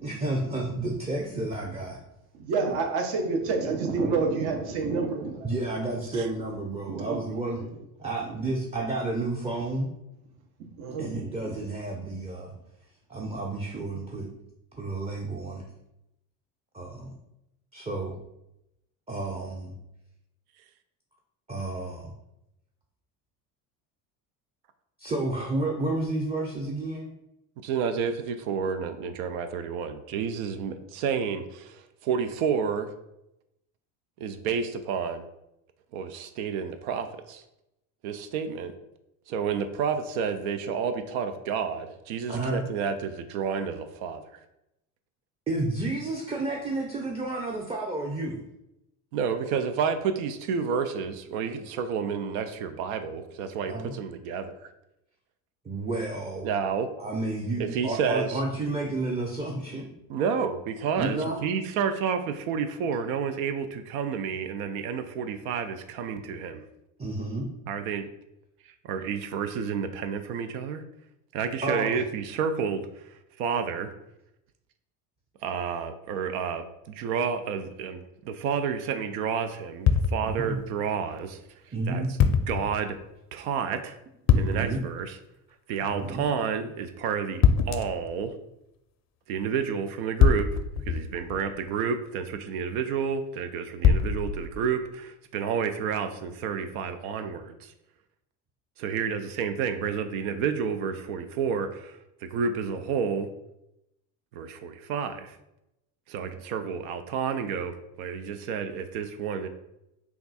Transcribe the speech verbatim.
The text that I got. Yeah, I, I sent you a text. I just didn't know if you had the same number. Yeah, I got the same number, bro. I was wondering. I this I got a new phone, mm-hmm. and it doesn't have the. Uh, I'm, I'll be sure to put put a label on it. Um, so, um, uh, so where where was these verses again? It's in Isaiah fifty-four and in Jeremiah thirty-one. Jesus is saying forty-four is based upon what was stated in the prophets. This statement. So when the prophet said they shall all be taught of God, Jesus uh-huh. connected that to the drawing of the Father. Is Jesus connecting it to the drawing of the Father or you? No, because if I put these two verses, well, you can circle them in next to your Bible, because that's why he uh-huh. puts them together. Well, now, I mean, you, if he are, says, aren't you making an assumption? No, because no. he starts off with forty-four, no one's able to come to me, and then the end of forty-five is coming to him. Mm-hmm. Are they, are each verses independent from each other? And I can show oh, you, if you circled Father, uh, or uh, draw, uh, um, the Father who sent me draws him, Father draws, mm-hmm. that's God taught in the next mm-hmm. verse. The Alton is part of the all, the individual from the group, because he's been bringing up the group, then switching the individual, then it goes from the individual to the group. It's been all the way throughout since thirty-five onwards. So here he does the same thing, brings up the individual, verse forty-four, the group as a whole, verse forty-five. So I can circle Alton and go, well, he just said if this one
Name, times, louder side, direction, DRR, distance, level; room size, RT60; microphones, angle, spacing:
voice 1, 0.0-2.0 5.4-7.6 8.0-9.9 11.0-12.5 13.1-14.3 14.7-15.6 16.7-17.2 17.7-18.2 19.1-19.8 21.5-22.1 25.0-27.1 42.3-42.6 45.5-48.4 53.6-53.9 55.6-56.5 57.0-59.9 61.0-61.4 67.0-67.5 71.6-71.9 80.2-80.5 81.7-82.1 84.3-84.8 85.8-86.3, right 2 dB, 15° right, -1 dB, 0.5 m, -31 dB
voice 2, 2.3-5.8 6.9-7.2 8.2-8.3 10.6-11.5, right 4 dB, 65° right, 4 dB, 0.9 m, -29 dB
voice 3, 27.6-32.9 34.2-35.2 35.9-37.4 38.0-38.7 39.3-44.2 49.1-54.7 56.4-56.9 57.6-58.4 60.1-66.6 67.7-68.1 68.7-70.8 71.3-73.9 75.4-81.4 81.9-82.0 82.5-83.0 83.3-84.0 84.3-85.2 85.7-88.3 89.3-90.5 90.8-97.7 98.8-103.3 104.3-105.4 106.1-109.5, right 6 dB, 80° right, 9 dB, 0.5 m, -30 dB
sound 1, 79.9-80.6 82.2-82.7 84.3-84.9 87.4-88.0 90.2-91.6 93.8-94.7, left 7 dB, 40° left, 0.5 m, -23 dB
3.5 x 2.4 x 4.0 m, 0.86 s
supercardioid pair, 85°, 42 cm